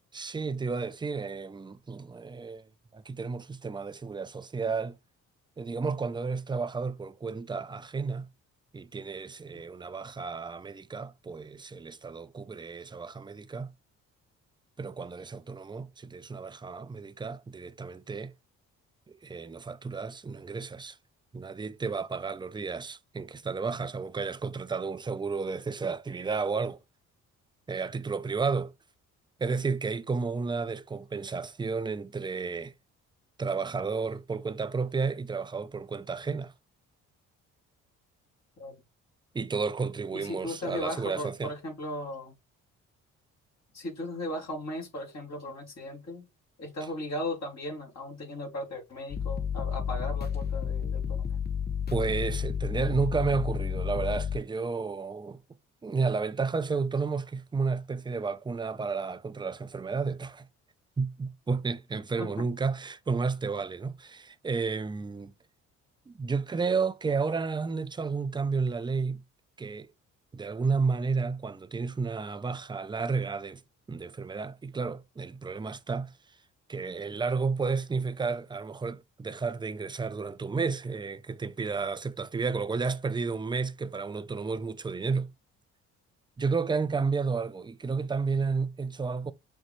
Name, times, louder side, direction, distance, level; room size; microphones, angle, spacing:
voice 1, 0.1-5.0 5.6-8.3 8.7-13.7 14.8-18.3 19.1-21.0 21.3-26.8 27.7-28.7 29.4-32.7 33.4-36.5 39.3-41.5 51.9-55.4 55.8-60.5 61.0-65.3 66.1-69.2 69.6-69.9 70.3-73.6 73.9-76.1 76.7-85.3 86.4-89.3, right 4 dB, 15° right, 0.4 m, -32 dB
voice 2, 40.1-42.3 43.7-46.2 46.6-51.4 62.2-62.3, left 1 dB, 50° left, 2.7 m, -37 dB
sound 1, 49.1-54.4, left 7 dB, 30° left, 0.8 m, -31 dB
6.5 x 2.2 x 3.0 m
supercardioid pair, 60°, 33 cm